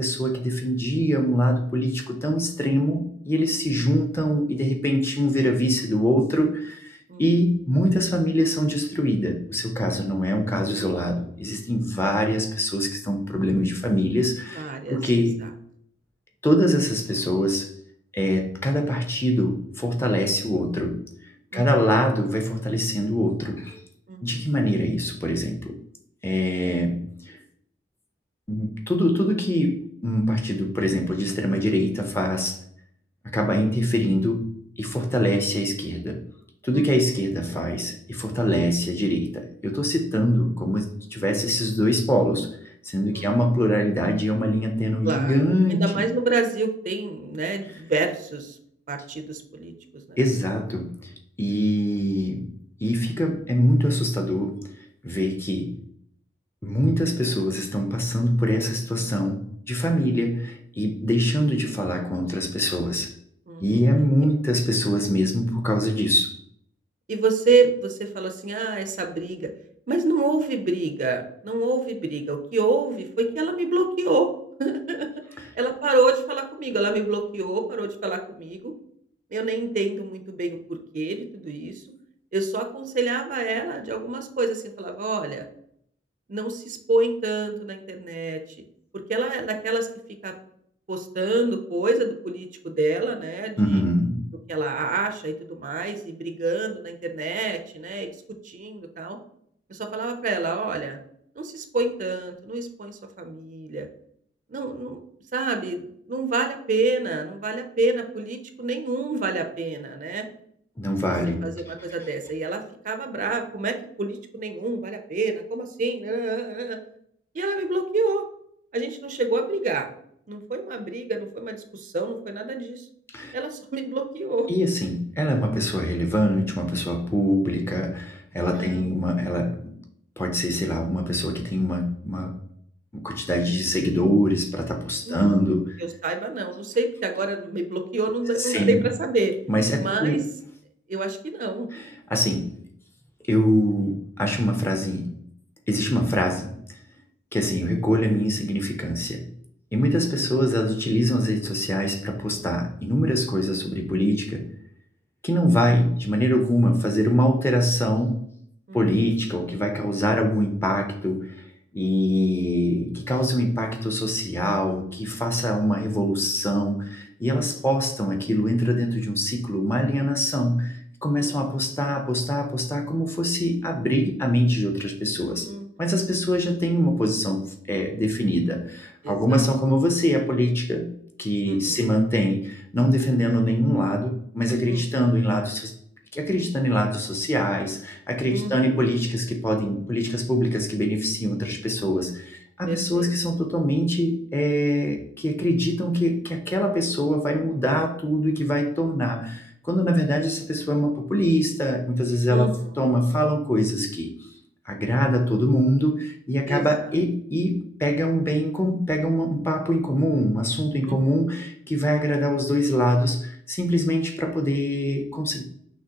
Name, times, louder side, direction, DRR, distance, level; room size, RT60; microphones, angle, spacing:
voice 1, 0.0-15.4 16.4-17.7 18.1-21.0 21.2-23.8 24.2-25.7 26.2-27.4 28.5-32.6 33.3-34.5 34.8-36.2 36.6-46.0 50.2-51.1 51.4-52.4 52.8-54.6 55.0-55.7 56.6-59.4 59.7-63.1 63.6-66.4 93.6-94.3 110.8-111.4 123.1-123.3 124.5-129.6 130.2-132.4 132.9-135.8 138.4-138.8 139.5-140.2 141.7-142.5 143.3-145.2 145.7-146.5 147.3-149.3 149.7-154.4 155.2-158.2 158.7-161.4 161.7-175.5 175.8-180.9 181.2-185.7 186.1-204.1 204.7-215.4, equal, 15° left, 4 dB, 0.5 m, -23 dB
voice 2, 14.6-15.2 21.5-22.0 24.1-24.4 36.7-37.2 43.1-43.3 45.0-45.4 45.7-48.6 48.9-49.7 50.1-50.2 63.5-63.8 67.1-69.5 69.9-74.3 74.6-78.7 79.3-81.8 82.3-85.4 86.3-88.4 89.1-89.9 90.2-90.3 90.9-93.8 94.5-98.1 98.4-99.2 99.7-101.0 101.4-103.9 104.5-105.0 105.3-110.3 111.4-116.8 117.3-118.2 118.7-119.9 120.3-122.9 123.3-124.5 128.4-128.9 135.1-135.3 135.8-139.3 139.8-140.2 140.9-141.7 149.8-149.9 158.7-158.8 167.3-167.6 171.2-171.3 175.4-176.0 179.0-179.4 181.5-181.8 184.7-185.1 188.3-188.9 192.6-193.1 202.3-202.5 202.8-202.9 206.5-206.7 210.9-211.0, right 3 dB, 45° right, 7 dB, 0.4 m, -27 dB
6.0 x 2.9 x 2.8 m, 0.67 s
head